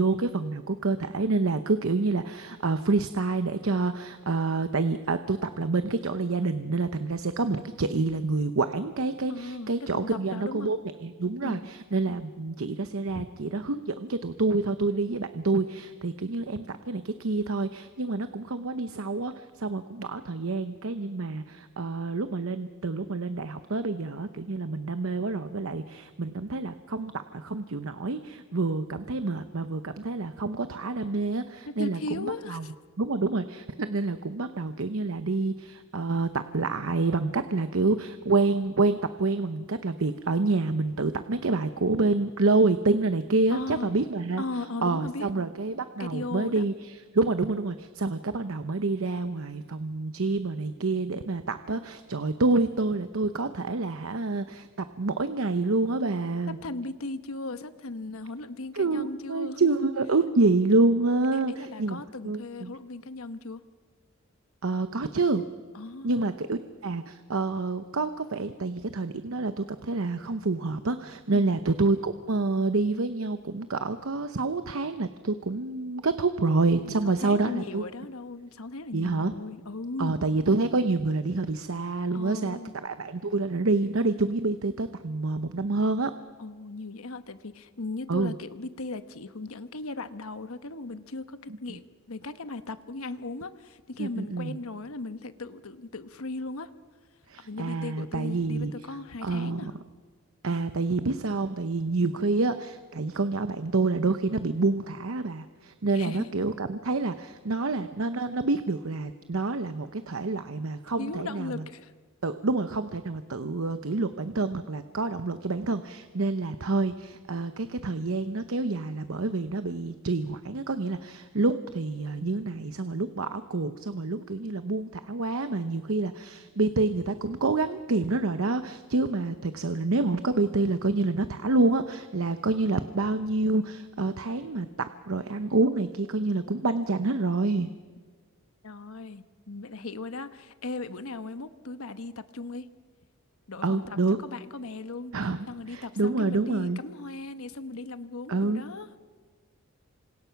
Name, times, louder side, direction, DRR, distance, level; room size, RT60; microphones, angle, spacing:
voice 1, 0.0-32.7 33.0-44.4 44.8-56.6 58.7-62.7 64.6-65.4 66.0-77.8 78.9-79.3 80.0-86.1 88.1-88.3 91.7-91.8 94.0-94.6 97.3-98.7 99.2-99.6 100.4-111.6 112.2-137.7 143.6-144.2 145.1-146.8 148.3-148.6, right 3 dB, 75° right, 10 dB, 0.8 m, -27 dB
voice 2, 9.3-10.7 11.4-11.7 13.1-13.3 31.7-32.7 43.5-44.0 44.4-45.3 46.0-46.6 56.5-59.7 61.3-63.6 65.7-66.3 71.3-71.5 76.8-80.1 82.1-82.8 86.4-96.7 97.4-99.7 105.9-106.3 111.0-111.9 138.6-142.7 143.5-145.1 145.5-149.0, left 2 dB, 80° left, 11 dB, 1.1 m, -37 dB
28.0 x 26.5 x 5.9 m, 1.5 s
head